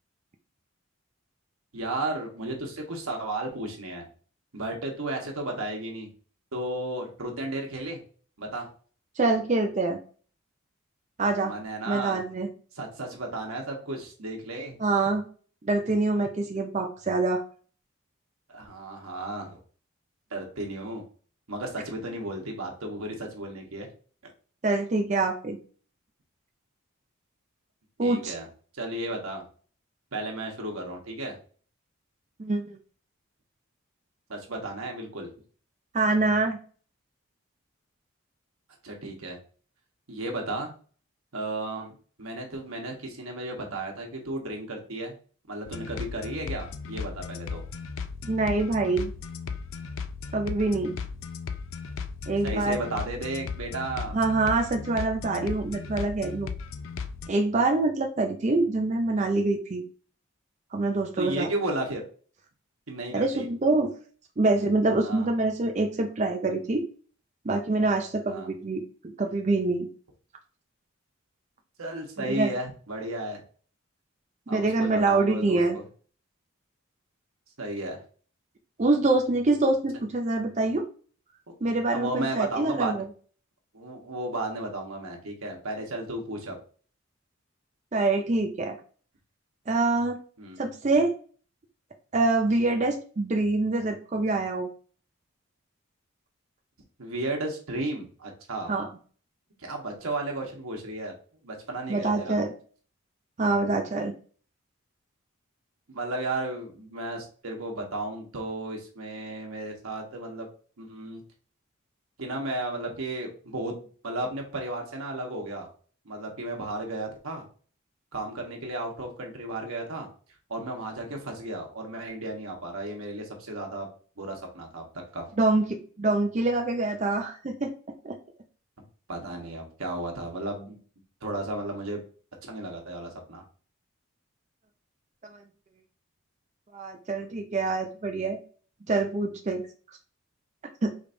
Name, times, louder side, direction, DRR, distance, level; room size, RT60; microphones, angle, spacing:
voice 1, 1.7-4.1 4.5-6.1 6.5-8.0 8.4-8.7 11.4-12.2 12.7-14.8 18.5-19.6 20.3-21.0 21.5-23.9 24.2-24.3 28.0-28.5 28.7-29.4 30.1-31.4 34.3-35.3 38.8-39.4 40.1-40.7 41.3-45.2 45.5-47.6 52.4-54.2 61.2-62.0 62.9-63.5 65.0-65.3 68.3-68.5 71.8-73.4 74.5-75.8 77.6-78.0 81.9-82.9 83.7-86.6 90.4-90.6 97.0-98.7 99.6-101.1 101.4-102.3 105.9-110.5 110.8-111.2 112.2-115.7 116.0-117.4 118.1-120.1 120.5-123.9 124.2-124.8 125.1-125.3 129.1-130.8 131.2-132.0 132.4-133.4, right 2 dB, 85° right, 1 dB, 1.2 m, -34 dB
voice 2, 9.2-10.0 11.2-11.5 11.9-12.5 14.8-15.3 15.6-17.4 24.6-25.6 28.0-28.3 32.4-32.8 35.9-36.6 48.2-49.1 50.3-51.0 52.3-52.8 54.1-56.5 57.3-59.8 60.7-61.5 63.1-63.9 64.4-66.8 67.5-69.9 72.2-72.5 74.5-75.8 78.8-80.9 81.6-83.0 87.9-88.7 89.7-90.2 90.6-91.1 92.1-94.7 98.7-98.9 101.9-102.5 103.4-104.1 125.4-127.7 128.0-128.2 136.7-138.4 138.9-139.6 140.8-140.9, right 2 dB, 35° right, 3 dB, 0.4 m, -25 dB
sound 1, 45.7-57.3, left 5 dB, 70° left, 0.4 m, -36 dB
5.0 x 3.2 x 2.6 m, 0.41 s
head